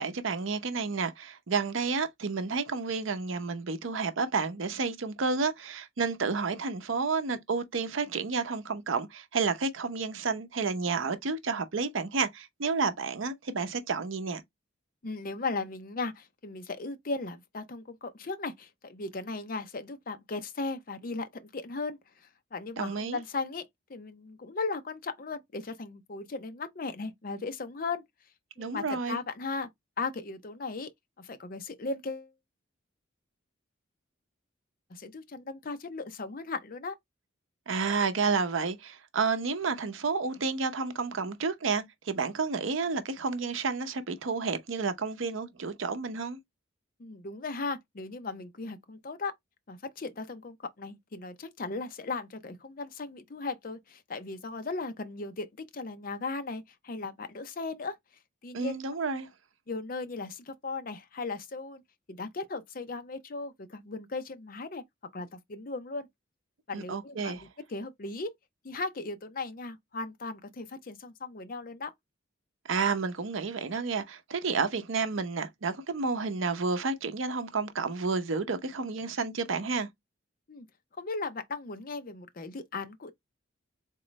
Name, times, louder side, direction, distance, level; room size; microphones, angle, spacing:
voice 1, 0.0-14.4 22.8-23.2 28.6-29.2 37.7-46.4 58.5-59.3 66.7-67.4 72.7-79.9, right 4 dB, 70° right, 0.6 m, -30 dB
voice 2, 15.0-23.6 23.9-28.0 28.6-29.7 30.0-30.9 31.2-32.3 34.9-37.0 47.0-49.3 49.7-55.5 55.7-58.0 58.4-58.8 59.7-61.8 62.1-64.8 65.1-66.1 66.7-68.3 68.6-71.9 80.5-80.7 80.9-83.1, left 3 dB, 45° left, 0.5 m, -37 dB
3.7 x 3.1 x 3.1 m
head